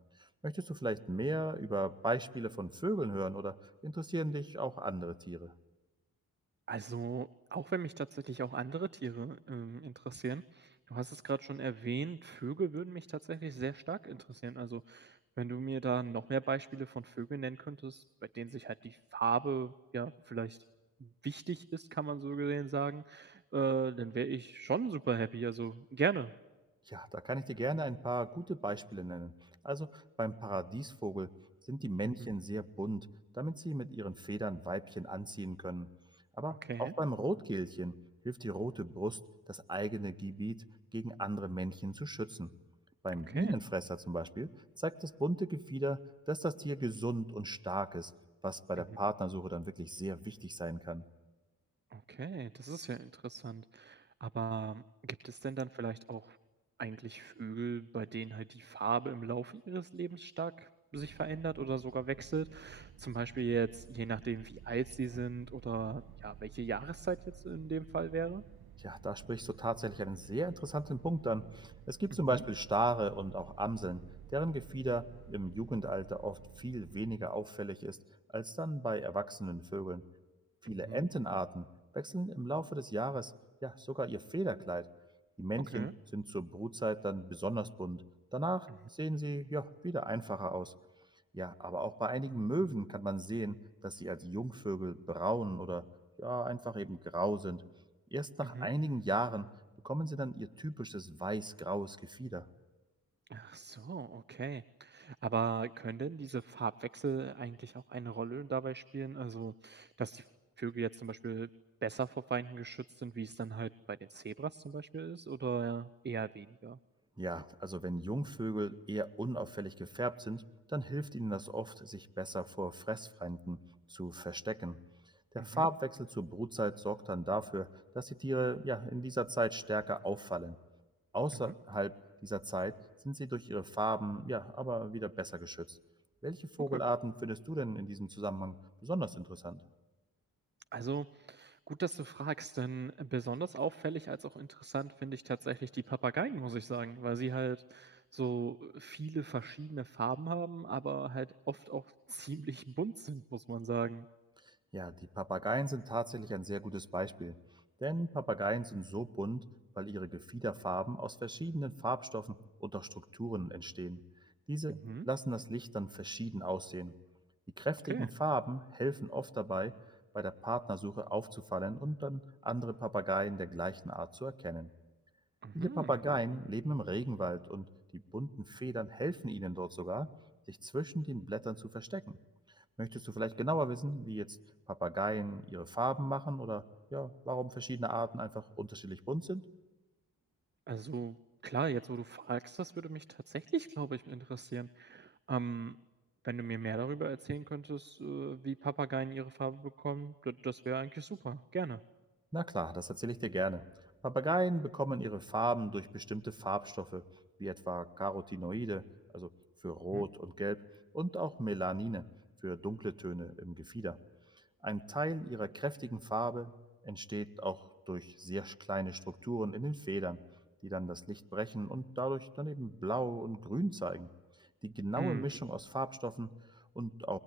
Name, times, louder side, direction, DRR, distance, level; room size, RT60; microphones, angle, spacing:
voice 1, 0.4-5.5 26.9-29.3 29.6-31.3 31.7-33.1 33.3-35.9 36.4-37.9 38.2-39.2 39.5-40.6 40.9-42.5 43.0-44.5 44.8-46.0 46.3-48.1 48.4-51.0 68.8-74.0 74.3-78.0 78.3-80.0 80.6-81.7 81.9-83.3 83.6-84.9 85.4-88.0 88.3-90.7 91.3-93.6 93.8-95.9 96.2-97.6 98.1-99.5 99.8-102.5 117.2-120.4 120.7-123.6 123.9-124.8 125.3-130.6 131.1-131.9 132.2-132.7 133.0-135.8 136.2-138.5 138.8-139.6 154.7-157.3 157.8-159.4 159.8-164.0 164.5-164.8 165.0-166.9 167.6-169.7 170.1-174.7 175.5-177.7 177.9-180.1 180.5-182.2 182.8-184.4 184.7-186.6 186.9-189.4 202.3-203.6 204.0-207.0 207.4-208.8 209.1-209.3 209.6-210.6 210.9-212.0 212.4-214.0 214.6-216.5 216.8-220.2 220.6-224.1 224.6-227.2, right 1 dB, 10° right, 13 dB, 1.7 m, -36 dB
voice 2, 6.7-18.0 18.3-20.6 21.0-26.3 32.2-32.3 36.6-36.9 43.3-43.5 51.9-56.4 56.8-68.4 72.3-72.4 80.7-81.0 85.7-85.9 98.5-98.7 103.3-110.3 110.6-111.5 111.8-116.8 125.4-125.7 131.5-131.6 140.7-154.1 164.8-165.1 167.9-168.1 175.4-175.9 190.7-191.2 191.4-195.8 196.2-201.8 209.9-210.0 225.0-225.2, right 5 dB, 30° right, 18 dB, 0.7 m, -37 dB
sound 1, 60.9-77.2, right 10 dB, 85° right, 1.2 m, -54 dB
22.5 x 21.5 x 9.4 m, 1.1 s
cardioid pair, 50°, 37 cm